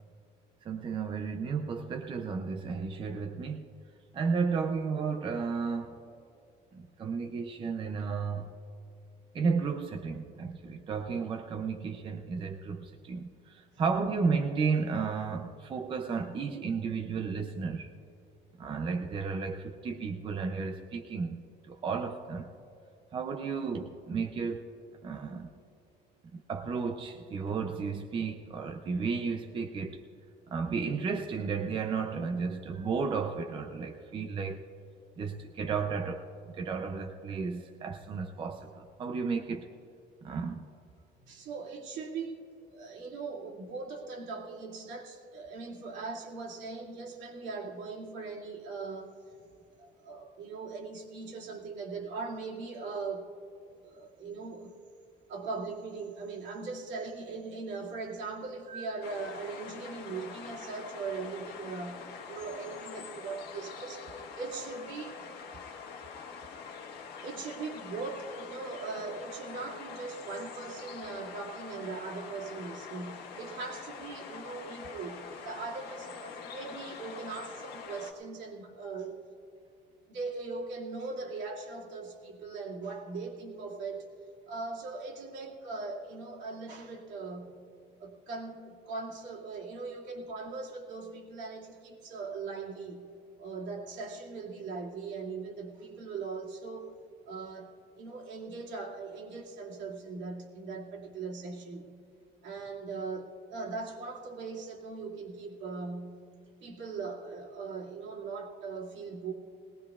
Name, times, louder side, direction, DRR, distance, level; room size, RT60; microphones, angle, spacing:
voice 1, 0.6-3.7 4.1-6.0 6.7-8.5 9.3-17.9 18.6-22.5 23.1-24.7 25.0-25.5 26.3-30.0 30.5-34.7 35.2-36.3 36.5-39.7 40.2-40.7, right 5 dB, 25° right, 5 dB, 0.5 m, -33 dB
voice 2, 41.1-42.3 42.7-49.1 49.8-53.3 53.8-54.7 55.3-64.0 64.3-65.3 67.2-79.3 80.1-84.1 84.5-87.6 88.0-93.1 93.4-97.0 97.3-101.9 102.4-106.2 106.6-109.3, right 4 dB, 65° right, -3 dB, 2.3 m, -40 dB
sound 1, 59.0-78.1, left 6 dB, 55° left, 1.3 m, -45 dB
21.0 x 18.5 x 2.4 m, 2.6 s
cardioid pair, 175°, 20 cm